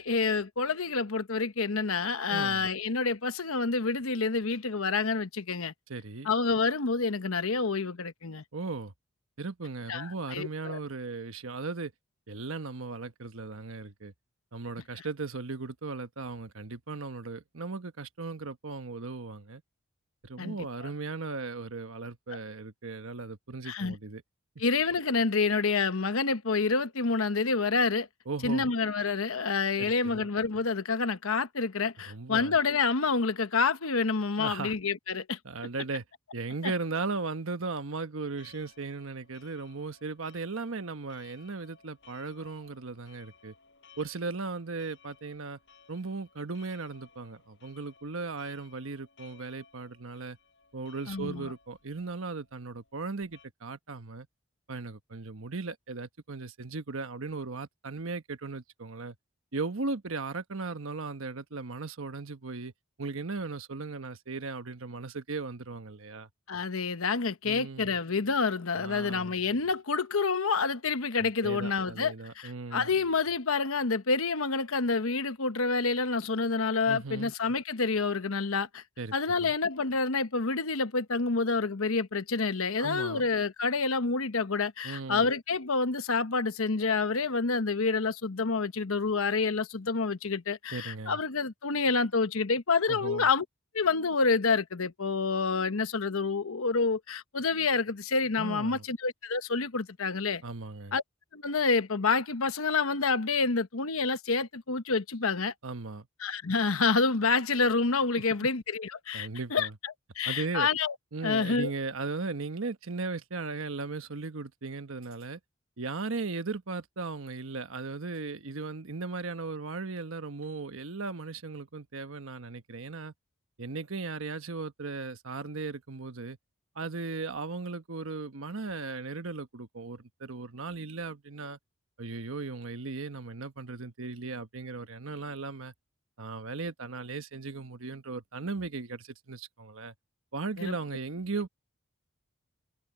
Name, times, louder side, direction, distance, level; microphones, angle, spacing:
voice 1, 0.0-5.7 6.2-8.4 9.9-10.8 20.4-20.6 20.8-20.9 23.6-24.0 24.6-28.1 28.4-35.4 36.6-36.7 51.1-51.5 66.5-78.8 79.1-93.4 93.7-100.4 100.9-101.0 101.3-105.5 106.2-110.9 111.2-111.7 140.6-140.7, left 4 dB, 80° left, 1.0 m, -28 dB
voice 2, 2.3-2.7 5.9-6.3 8.5-8.9 9.4-11.9 12.3-14.1 14.5-19.6 20.2-24.2 28.3-28.7 29.8-30.3 32.1-32.5 34.4-34.7 35.4-36.0 36.3-43.5 44.0-45.6 45.9-50.4 50.7-54.3 54.7-59.2 59.5-62.7 63.0-66.3 67.4-68.0 68.8-69.4 71.2-72.9 76.9-77.3 79.0-79.1 79.4-79.5 82.8-83.2 84.8-85.3 90.7-91.2 92.9-93.3 98.4-98.8 100.4-101.0 105.6-106.1 109.1-109.7 110.3-110.7 111.1-115.4 115.8-123.1 123.6-126.4 126.8-131.6 132.0-135.7 136.2-139.9 140.3-141.5, right 3 dB, 75° right, 1.1 m, -37 dB
Church bell, 38.3-53.5, left 6 dB, 55° left, 6.6 m, -60 dB
head